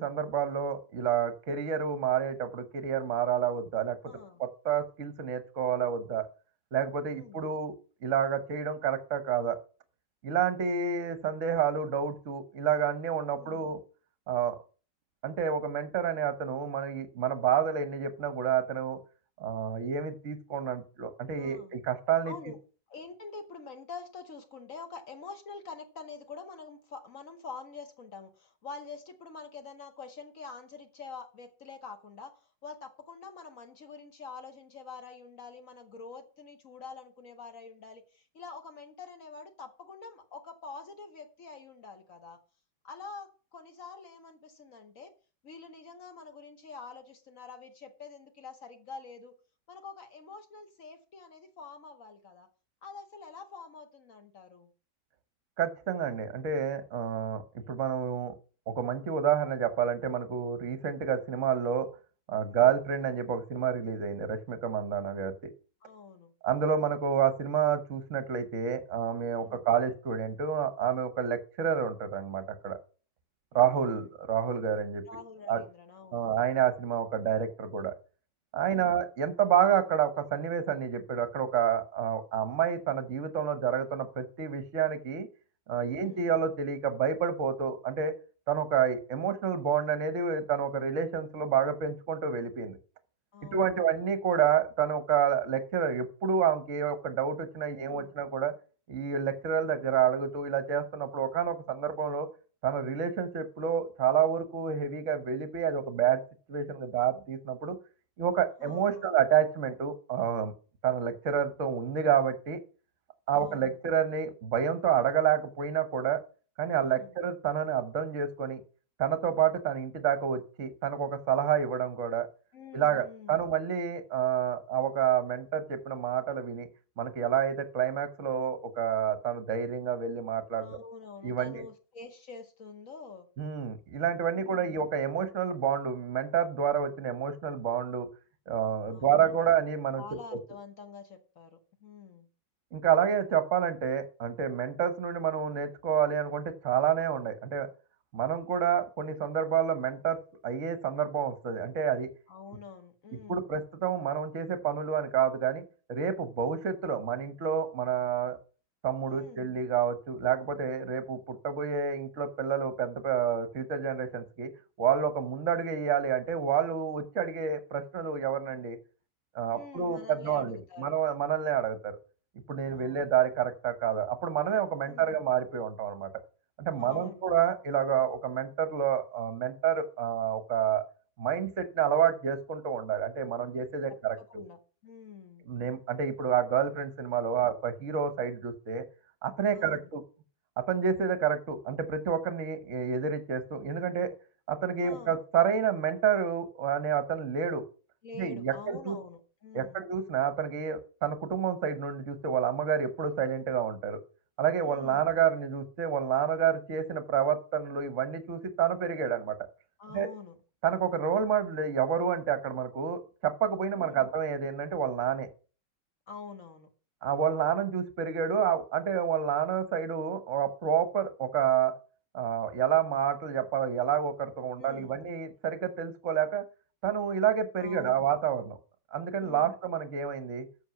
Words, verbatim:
సందర్భాల్లో ఇలా career మారేటప్పుడు career మారాలా వద్దా? లేకపోతే ఆ! కొత్త స్కిల్స్ నేర్చుకోవాలా వద్దా? లేకపోతే హ్మ్. ఇప్పుడు ఇలాగ చేయడం కరెక్టా కాదా? ఇలాంటి సందేహాలు, డౌట్సు ఇలాగ అన్నీ ఉన్నప్పుడు హ్మ్. ఆహ్, అంటే ఒక మెంటర్ అనే అతను మన ఈ మన బాధలు ఎన్ని చెప్పినా కూడా అతను ఆహ్, ఏమి తీసుకోనట్లు అంటే ఆ! ఈ ఈ కష్టాల్ని అవును. తీస్ ఏంటంటే ఇప్పుడు మెంటర్స్‌తో చూసుకుంటే ఒక ఎమోషనల్ కనెక్ట్ అనేది కూడా మనం ఫ మనం ఫార్మ్ చేసుకుంటాము. వాళ్ళు జస్ట్ ఇప్పుడు మనకేదన్నా క్వెషన్‌కి ఆన్సర్ ఇచ్చే వ వ్యక్తులే కాకుండా, వాళ్ళు తప్పకుండా మన మంచి గురించి ఆలోచించేవారై ఉండాలి. మన గ్రోత్‌ని చూడాలనుకునేవారై ఉండాలి. ఇలా ఒక మెంటర్ అనేవాడు తప్పకుండా మ ఒక పాజిటివ్ వ్యక్తి అయ్యుండాలి కదా! అలా కొన్నిసార్లు ఏమనిపిస్తుందంటే, వీళ్ళు నిజంగా మన గురించి ఆలోచిస్తున్నారా? వీరు చెప్పేదెందుకు ఇలా సరిగ్గా లేదు? మనకొక ఎమోషనల్ సేఫ్టీ అనేది ఫార్మ్ అవ్వాలి కదా! అదసలు ఎలా ఫార్మ్ అవుతుందంటారు? ఖచ్చితంగా అండి. అంటే ఆహ్, ఇప్పుడు మనం ఒక మంచి ఉదాహరణ చెప్పాలంటే మనకు రీసెంట్‌గా సినిమాల్లో ఆహ్, హ్మ్. 'గర్ల్ ఫ్రెండ్' అని చెప్పి ఒక సినిమా రిలీజ్ అయింది 'రష్మిక మందాన' గారిది. అవును. అందులో మనకు ఆ సినిమా చూసినట్లయితే ఆమె ఒక హ్మ్. College student. ఆమె ఒక లెక్చరర్ ఉంటారనమాట అక్కడ. రాహుల్, హ్మ్. రాహుల్ గారని జెప్పి. 'రాహుల్ ఆహ్, రవీంద్రన్' ఆ! అవును. ఆయన ఆ సినిమా ఒక డైరెక్టర్ కూడా. ఆయన హ్మ్. ఎంత బాగా అక్కడ ఒక సన్నివేశాన్ని జెప్పాడు. అక్కడ ఒక ఆహ్, ఆ అమ్మాయి తన జీవితంలో జరుగుతున్న ప్రతి విషయానికి ఆహ్, ఏం హ్మ్. చేయాలో తెలియక భయపడిపోతూ అంటే తను ఒక ఎమోషనల్ బాండ్ అనేది తను ఒక రిలేషన్స్‌లో బాగా పెంచుకుంటూ వెళ్ళిపోయింది. అవును. ఇటువంటివన్నీ కూడా తను ఒక లెక్చరర్ ఎప్పుడు ఆమెకి ఏ ఒక్క డౌట్ వచ్చినా, హ్మ్. ఏమొచ్చినా కూడా ఈ లెక్చరర్ల దగ్గర అడుగుతూ ఇలా చేస్తున్నప్పుడు ఒకానొక సందర్భంలో తన రిలేషన్‌షిప్‌లో చాలా వరకు హెవీగా వెళ్ళిపోయి అది ఒక బ్యాడ్ సిట్యుయేషన్‌కి దారి తీసినప్పుడు ఈ ఒక ఆ! ఎమోషనల్ అటాచ్‌మెంటు ఆహ్, తన లెక్చరర్‌తో ఉంది గాబట్టి ఆ ఒక అవును. లెక్చరర్‌ని భయంతో అడగలేకపోయినా కూడా, కానీ ఆ హ్మ్. లెక్చరర్ తనని అర్థం చేసుకొని, తనతో పాటు తన ఇంటి దాకా వచ్చి, తనకొక సలహా ఇవ్వడం కూడా, హ్మ్. ఇలాగ హ్మ్. తను మళ్ళీ ఆహ్, ఆ ఒక మెంటర్ చెప్పిన మాటలు విని, మనకి ఎలా అయితే క్లైమాక్స్‌లో ఒక తను ధైర్యంగా వెళ్లి మాట్లాడడం, అవునవును. తను ఇవన్నీ ఫేస్ చేస్తుందో హ్మ్. ఇలాంటివన్నీ కూడా ఈ హ్మ్. యొక్క ఎమోషనల్ బాండ్ మెంటర్ ద్వారా వచ్చిన ఎమోషనల్ బాండ్ ఆహ్, ద్వారా అవునండి. కూడా అని మనం చాలా చెప్పుకోవచ్చు. అర్థవంతంగా చెప్పారు. హ్మ్. ఇంకా అలాగే చెప్పాలంటే, అంటే మెంటర్స్ నుండి మనం నేర్చుకోవాలి అనుకుంటే చాలానే ఉన్నాయి. అంటే మనం కూడా కొన్ని సందర్భాల్లో మెంటర్స్ అయ్యే సందర్భం వస్తది. అంటే అది అవునవును. హ్మ్. ఇప్పుడు ప్రస్తుతం మనం చేసే పనులు అని కాదు గానీ, రేపు భవిష్యత్తులో మన ఇంట్లో మన తమ్ముడు, హ్మ్. చెల్లి గావచ్చు, లేకపోతే రేపు పుట్టబోయే ఇంట్లో పిల్లలు పెద్ద ప ఫ్యూచర్ జనరేషన్స్‌కి వాళ్ళు ఒక ముందడుగెయ్యాలి అంటే, వాళ్ళు వచ్చి అడిగే ప్రశ్నలు ఎవరినండి? ఆ! హ్మ్. అప్పుడు మనల్నే పెద్దవాళ్ళని. అడుగుతారు. మనం మనల్నే అడుగుతారు. ఇప్పుడు నేను వెళ్ళే అవును. దారి కరెక్టా? కాదా? అప్పుడు మనమే ఒక హ్మ్. మెంటర్‌గా మారిపోయి ఉంటాం అన్నమాట. అంటే మనం అవును. కూడా ఇలాగా ఒక మెంటర్‌లో ఆహ్, మెంటర్ ఆహ్, ఒక మైండ్ సెట్‌ని అలవాటు చేసుకుంటూ ఉండాలి. అంటే మనం చేసేదే కరెక్టు. తప్పకుండా. హ్మ్. నేమ్ అంటే ఇప్పుడు ఆ 'గర్ల్ ఫ్రెండ్' సినిమాలో ఆ ఒక హీరో సైడ్ చూస్తే అతనే అవును. కరెక్టు. అతను చేసేదే కరెక్టు. అంటే ప్రతి ఒక్కరిని ఎ ఎదిరిచ్చేస్తూ ఎందుకంటే అతనికి ఆ! ఒక సరైన మెంటరు అనే అతను లేడు. అంటే లేడు. ఎక్కడ చూ అవునవును. హ్మ్. ఎక్కడ చూసినా అతనికి తన కుటుంబం సైడ్ నుండి చూస్తే వాళ్ళ అమ్మగారు ఎప్పుడూ సైలెంట్‌గా ఉంటారు. అలాగే వాళ్ళ హ్మ్. నాన్నగారిని చూస్తే వాళ్ళ నాన్నగారు చేసిన ప్రవర్తనలు ఇవన్నీ చూసి తను పెరిగాడనమాట. అంటే అవును. తనకొక రోల్ మోడల్ ఎవరు అంటే అక్కడ మనకు చెప్పకపోయినా మనకు హ్మ్. అర్థమయ్యేది ఏందంటే వాళ్ళ నాన్నే. అవునవును. ఆ! వాళ్ళ నాన్నని చూసి పెరిగాడు. ఆవ్ అంటే వాళ్ళ నాన్న సైడు ఒక ప్రాపర్ ఒక ఆహ్, ఎలా మాటలు చెప్పాలో, ఎలా ఒకరితో ఉండాలి, హ్మ్. ఇవన్నీ సరిగ్గా తెలుసుకోలేక తను ఇలాగే పెరిగాడు ఆ అవును. వాతావరణం. అందుకని హ్మ్. లాస్ట్‌లో మనకేమైంది?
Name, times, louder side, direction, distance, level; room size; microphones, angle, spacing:
voice 1, 0.0-4.0 4.4-6.3 6.7-7.7 8.0-9.6 10.2-13.8 14.3-14.6 15.2-19.0 19.4-22.3 55.6-57.4 57.7-58.3 58.7-61.9 62.3-65.3 66.4-72.8 73.5-75.0 75.5-75.6 76.1-77.9 78.5-85.3 85.7-88.1 88.5-92.8 93.5-98.5 98.9-102.3 102.6-106.2 106.5-107.8 108.2-110.5 110.8-112.6 113.3-116.2 116.6-118.6 119.0-122.3 122.7-126.7 127.0-130.8 131.2-131.6 133.4-138.1 138.5-140.0 140.3-140.4 142.7-147.7 148.1-150.2 150.4-152.1 153.3-155.6 155.9-158.4 158.8-164.5 164.8-168.8 169.3-171.9 172.5-176.1 176.6-180.8 181.2-184.4 185.5-188.8 189.2-190.0 190.6-194.1 194.5-197.7 198.2-199.0 199.5-204.0 204.4-209.4 209.9-210.1 210.6-215.3 217.0-221.7 222.1-226.4 226.8-228.6 228.9-230.5, right 8 dB, 50° right, 1.0 m, -29 dB
voice 2, 4.1-4.4 7.1-7.5 13.3-13.7 21.4-21.8 22.2-22.6 22.9-42.4 42.8-45.1 45.4-49.4 49.7-52.5 52.8-54.7 62.5-62.6 65.8-66.3 69.4-69.6 73.5-74.0 75.1-76.3 78.7-79.0 85.9-86.3 93.3-93.8 97.7-98.1 108.6-109.1 113.3-113.8 116.8-117.1 122.5-123.5 130.6-133.3 134.3-134.8 138.9-139.4 140.0-142.3 152.3-153.5 159.1-159.5 169.5-170.9 172.7-173.1 174.8-175.2 176.8-177.2 184.2-185.5 189.5-189.9 194.8-195.2 198.0-199.9 204.6-205.0 209.8-210.4 213.8-214.1 216.1-216.7 224.6-225.0 227.6-228.1 229.2-229.6, left 4 dB, 50° left, 1.1 m, -46 dB
7.9 x 6.4 x 5.8 m
omnidirectional pair, 2.2 m